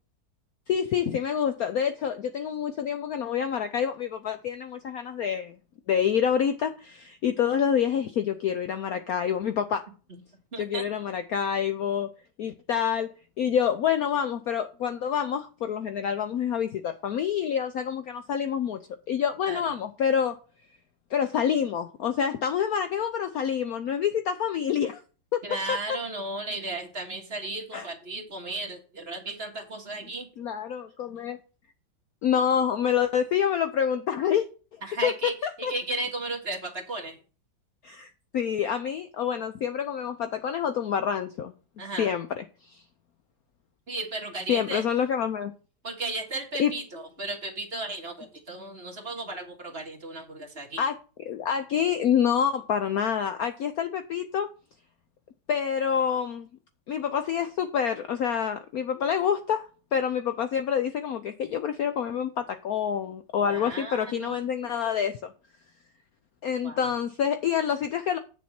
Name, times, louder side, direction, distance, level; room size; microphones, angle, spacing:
voice 1, 0.7-5.6 5.9-9.8 10.6-12.1 12.4-18.8 19.1-20.4 21.1-25.0 25.3-25.4 25.7-25.8 27.7-27.8 30.4-31.4 32.2-34.5 35.0-35.7 37.8-41.5 42.0-42.8 44.5-45.5 46.6-46.7 50.8-50.9 51.3-54.5 55.5-56.5 56.9-59.7 59.9-65.3 66.4-68.2, left 8 dB, 65° left, 0.9 m, -27 dB
voice 2, 10.5-10.8 19.5-19.7 25.4-30.3 34.8-37.2 41.8-42.1 43.9-44.8 45.8-50.8 63.4-64.4 66.6-66.9, right 2 dB, 35° right, 1.9 m, -35 dB
8.6 x 6.7 x 4.4 m
omnidirectional pair, 2.1 m